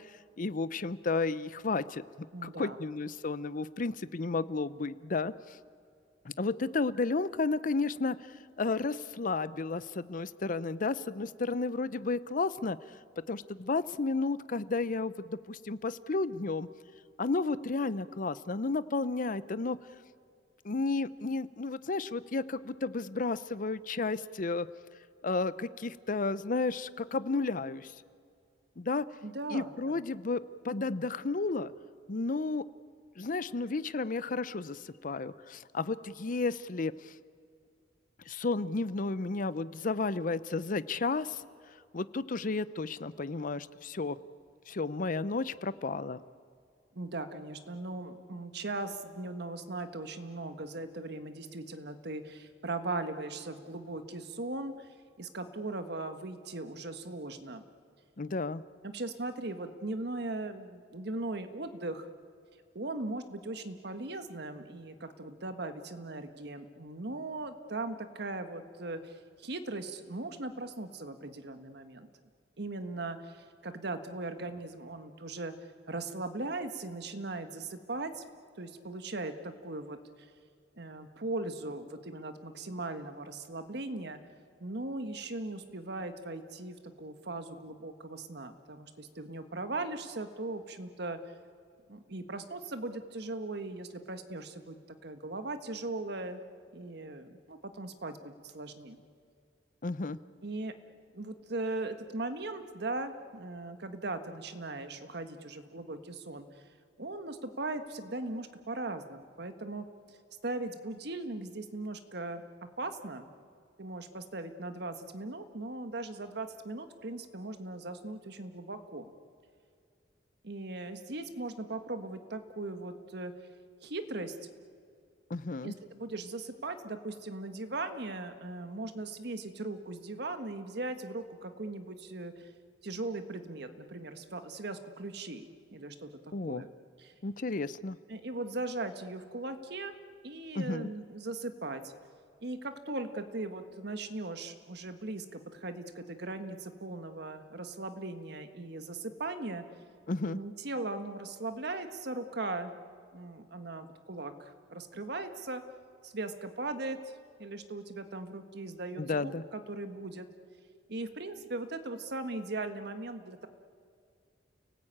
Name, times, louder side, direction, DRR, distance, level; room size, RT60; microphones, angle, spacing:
voice 1, 0.4-5.6 6.2-8.2 8.6-12.8 13.3-16.7 17.2-19.8 20.6-24.7 25.2-27.9 28.8-29.1 29.5-31.7 32.1-32.7 33.2-37.1 38.3-41.4 41.9-44.2 44.7-46.2 58.2-58.6 99.8-100.2 125.3-125.7 136.3-136.6 137.2-138.0 140.5-140.9 150.1-150.4 159.0-159.4, left 3 dB, 50° left, 16 dB, 0.7 m, -32 dB
voice 2, 2.3-2.8 29.2-29.9 46.9-54.9 55.2-57.7 58.8-62.1 62.7-72.1 72.6-75.5 75.9-78.2 78.6-80.3 80.8-84.2 84.6-91.2 91.9-96.4 96.7-99.0 100.4-100.7 101.1-106.5 107.0-110.2 110.4-112.4 112.8-113.3 113.8-119.1 120.4-123.3 123.8-124.3 125.6-132.5 132.8-136.7 137.0-137.1 138.1-139.9 140.2-141.9 142.4-149.6 150.2-152.7 153.1-155.6 156.0-157.0 157.4-160.3 160.9-163.5, right 2 dB, 65° right, 8 dB, 1.5 m, -39 dB
30.0 x 18.0 x 8.8 m, 2.2 s
head